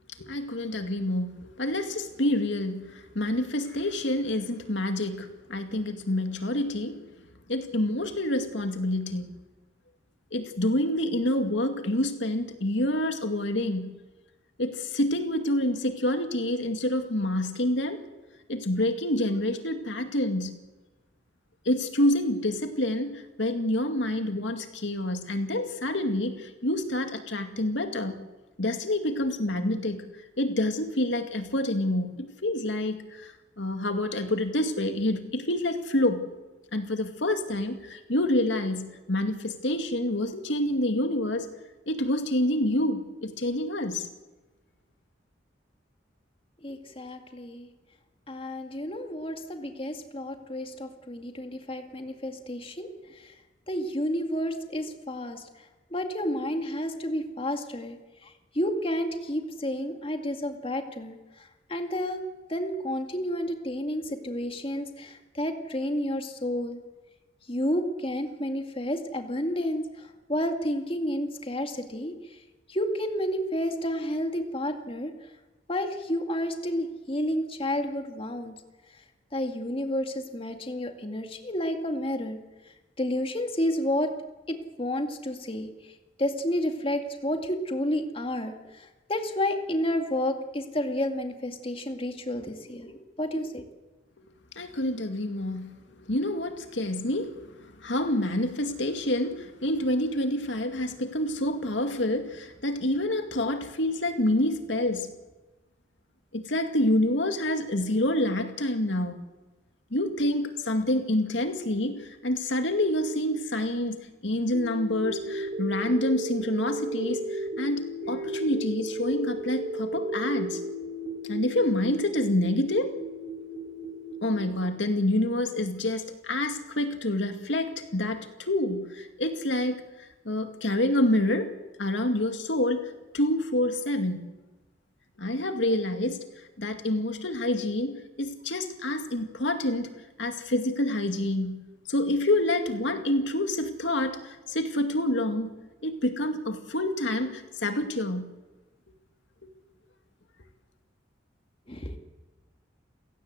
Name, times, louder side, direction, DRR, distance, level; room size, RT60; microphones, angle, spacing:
voice 1, 0.2-7.0 7.5-9.3 10.3-13.9 14.6-18.0 18.5-20.5 21.7-28.2 28.6-30.1 30.4-36.3 36.7-41.5 41.9-44.1 94.6-105.1 106.3-109.2 109.9-114.0 114.2-120.6 121.3-122.9 124.2-131.5 131.8-134.2 135.2-136.2 136.6-139.9 140.2-141.6 141.9-145.5 145.8-148.3, left 1 dB, 75° left, 6 dB, 2.3 m, -27 dB
voice 2, 46.6-47.7 48.3-53.4 53.7-55.4 55.9-62.2 62.5-66.8 67.5-72.4 72.7-75.1 75.7-78.6 79.3-82.4 83.0-84.1 84.5-85.7 86.2-93.6 151.7-152.0, left 1 dB, 30° left, 5 dB, 2.1 m, -31 dB
sound 1, 114.5-124.5, right 1 dB, 55° right, 3.2 m, -34 dB
29.5 x 17.0 x 8.1 m, 1.2 s
head